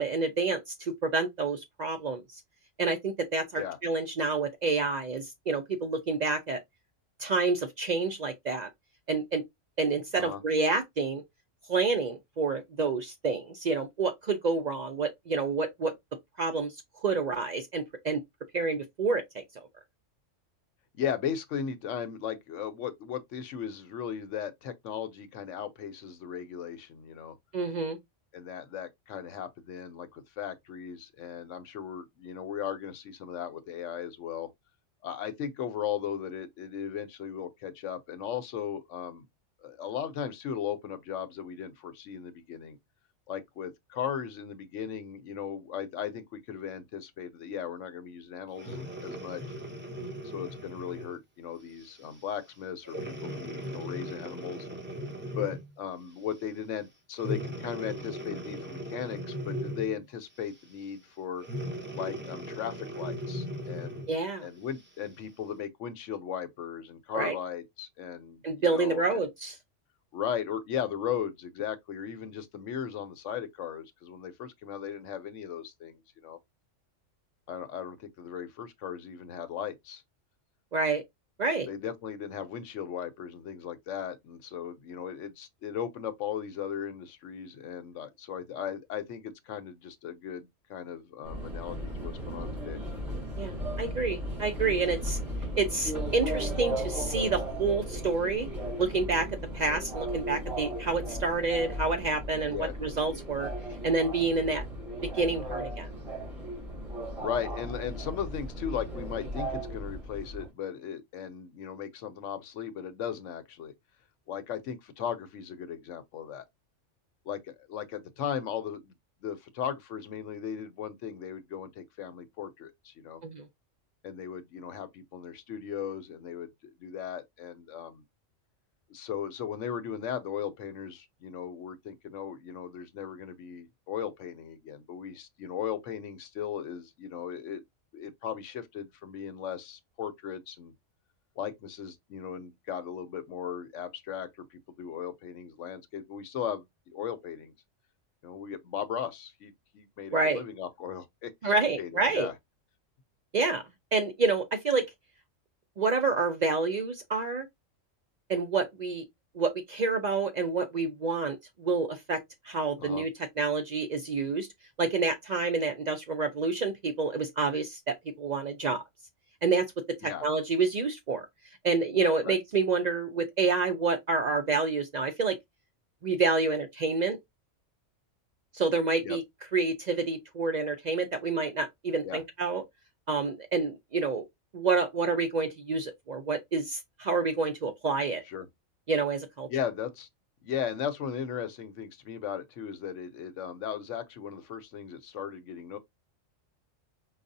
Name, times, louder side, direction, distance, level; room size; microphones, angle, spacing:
voice 1, 0.0-2.2 2.8-6.6 7.2-8.7 9.1-9.4 9.8-11.2 11.7-15.9 16.4-16.7 17.0-18.2 18.5-19.4 27.5-28.0 64.1-64.5 67.1-67.3 68.4-69.6 80.7-81.0 81.4-81.7 93.4-95.2 95.6-98.5 98.8-99.3 99.5-103.5 103.8-104.6 105.0-105.9 123.2-123.5 150.1-150.4 151.4-152.3 153.3-153.6 153.9-154.9 155.8-157.5 158.3-159.0 159.3-162.2 162.4-163.1 163.4-164.5 164.8-168.8 169.4-169.7 170.0-171.3 171.6-175.4 176.0-177.2 178.5-179.2 179.5-182.6 183.1-184.2 184.5-188.2 188.9-189.5, right 4 dB, 60° right, 0.4 m, -28 dB
voice 2, 20.9-27.3 28.3-34.5 35.0-39.3 39.6-42.8 43.3-49.4 50.2-54.7 55.4-61.4 61.9-64.1 64.4-69.3 70.1-76.4 77.5-80.0 81.7-92.8 102.5-102.7 107.2-113.7 114.3-116.5 117.3-118.9 119.2-123.2 124.0-128.0 128.9-137.6 137.9-140.7 141.4-147.5 148.2-152.3 162.8-163.0 170.0-170.2 172.2-172.4 179.0-179.2 182.0-182.2 188.2-188.5 189.5-190.1 190.4-195.8, left 8 dB, 75° left, 1.0 m, -37 dB
Breathing, 48.5-51.2 51.8-52.0 52.8-55.7 57.2-60.0 61.4-64.1 64.8-64.9, equal, 10° right, 0.9 m, -38 dB
Subway metro underground, 91.2-110.5, equal, 25° right, 3.0 m, -36 dB
4.8 x 2.3 x 2.6 m
omnidirectional pair, 1.3 m